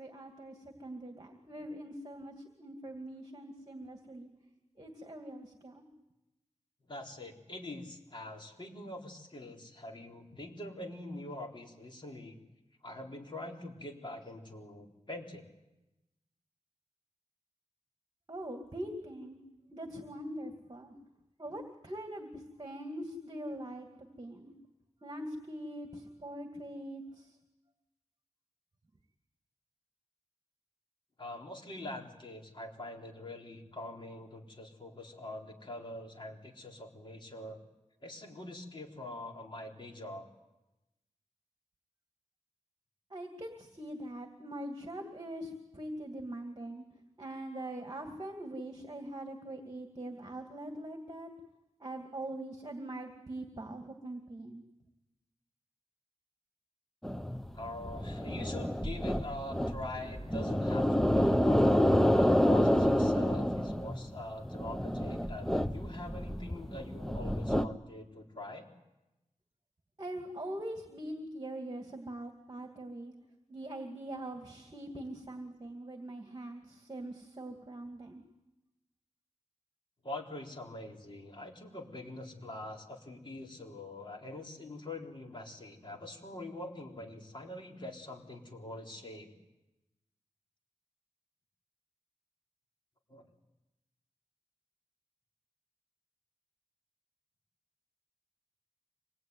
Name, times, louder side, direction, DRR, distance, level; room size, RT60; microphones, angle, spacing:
voice 1, 0.0-4.3 4.8-5.9 18.3-19.4 19.7-20.9 21.4-24.5 25.0-27.4 43.1-46.8 47.2-51.3 51.8-54.6 70.0-73.1 73.5-78.2, right 1 dB, 35° right, 4 dB, 2.4 m, -43 dB
voice 2, 6.9-12.4 12.8-15.4 31.2-37.6 38.0-40.3 57.5-61.9 62.1-68.7 80.0-89.3 93.1-93.3, left 2 dB, 40° left, 0 dB, 3.9 m, -44 dB
Bufadora Punta Arenas, 57.0-67.7, equal, 5° left, 0.8 m, -28 dB
25.5 x 19.5 x 9.5 m, 0.99 s
wide cardioid pair, 80°, 12 cm